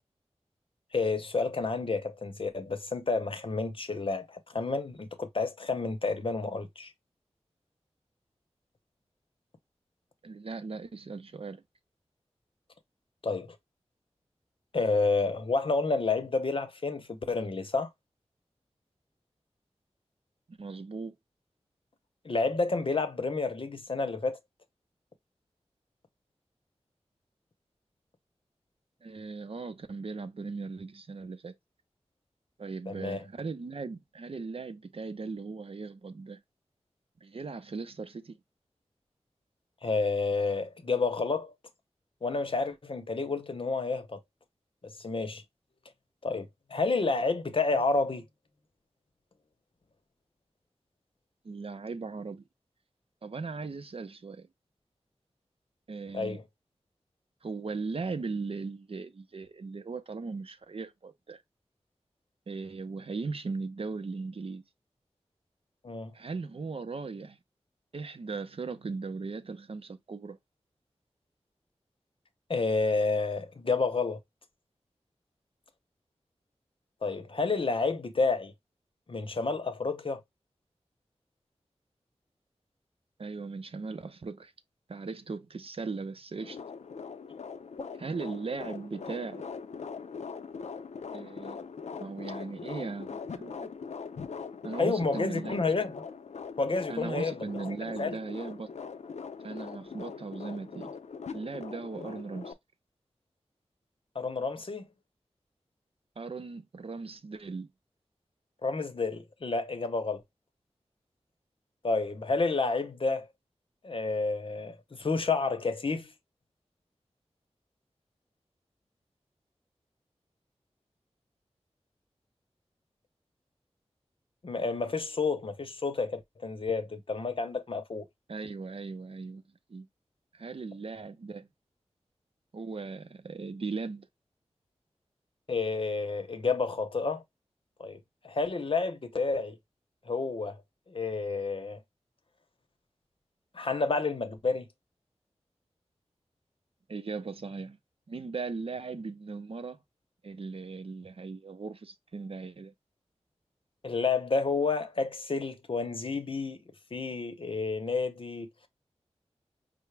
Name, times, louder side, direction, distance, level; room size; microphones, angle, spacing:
voice 1, 0.9-6.9 13.2-13.6 14.7-17.9 22.2-24.4 32.9-33.2 39.8-41.5 42.2-44.2 44.8-45.4 46.2-48.3 56.1-56.4 65.8-66.1 72.5-74.2 77.0-78.5 79.1-80.2 94.8-96.0 96.6-97.5 97.8-98.2 104.1-104.9 108.6-110.2 111.8-113.3 113.8-116.1 124.4-128.1 135.5-137.2 137.8-139.6 140.0-140.6 140.9-141.8 143.5-144.7 153.8-156.6 156.9-158.5, left 4 dB, 50° left, 0.7 m, -30 dB
voice 2, 10.2-11.6 20.5-21.1 29.0-31.6 32.6-36.4 37.2-38.4 51.4-52.4 53.2-54.5 55.9-56.4 57.4-61.4 62.5-64.6 66.1-67.4 67.9-70.4 83.2-84.5 84.9-86.6 88.0-89.5 91.1-91.6 92.0-93.7 94.6-95.6 96.9-98.7 99.4-100.9 101.3-102.5 106.2-107.7 128.3-129.4 129.7-129.9 130.3-131.5 132.5-134.1 146.9-147.8 148.1-149.8 150.2-152.7, right 4 dB, 55° right, 0.5 m, -38 dB
sound 1, 86.4-102.5, left 5 dB, 80° left, 0.5 m, -42 dB
5.7 x 2.1 x 3.2 m
wide cardioid pair, 85°, 11 cm